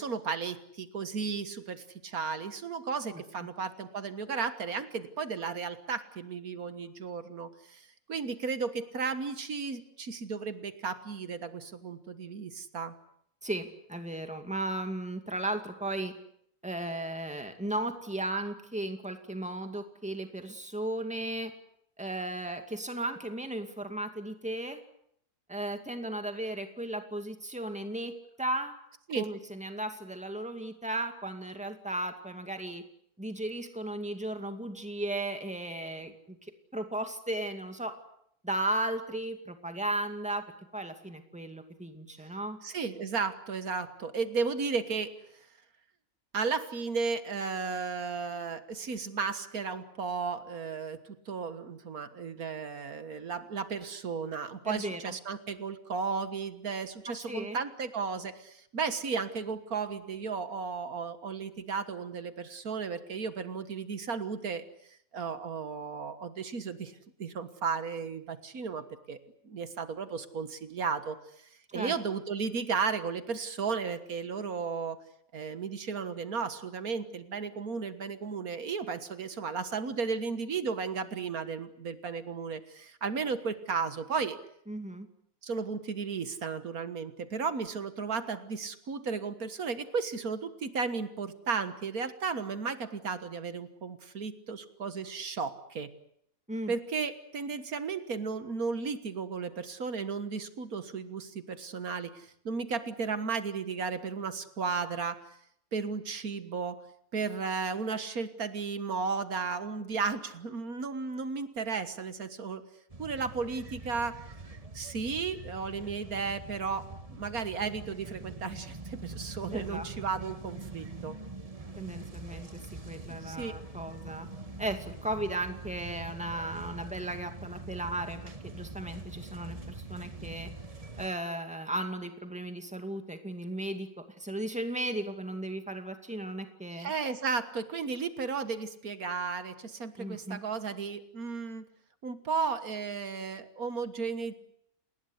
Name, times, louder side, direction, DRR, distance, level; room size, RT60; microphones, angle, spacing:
voice 1, 0.0-12.9 29.1-29.3 42.6-45.2 46.3-64.6 65.1-66.9 67.2-69.2 69.4-75.0 75.3-84.4 85.4-95.9 96.7-105.2 105.7-106.8 107.1-112.6 113.0-114.2 114.7-121.2 123.2-123.5 136.8-141.7 142.0-144.3, right 5 dB, 75° right, 11 dB, 2.0 m, -34 dB
voice 2, 13.4-16.1 16.6-21.5 22.0-24.8 25.5-28.1 28.4-28.7 29.1-32.8 33.2-37.9 38.4-40.4 40.7-42.6 54.6-55.1 57.1-57.6 71.7-71.9 84.7-85.1 96.5-96.7 119.5-119.9 121.8-124.3 124.6-130.5 131.0-136.9 140.0-140.4, right 1 dB, 5° right, 7 dB, 2.3 m, -35 dB
sound 1, 112.9-131.1, right 3 dB, 25° right, 1.7 m, -44 dB
28.5 x 20.5 x 8.2 m, 0.70 s
omnidirectional pair, 1.6 m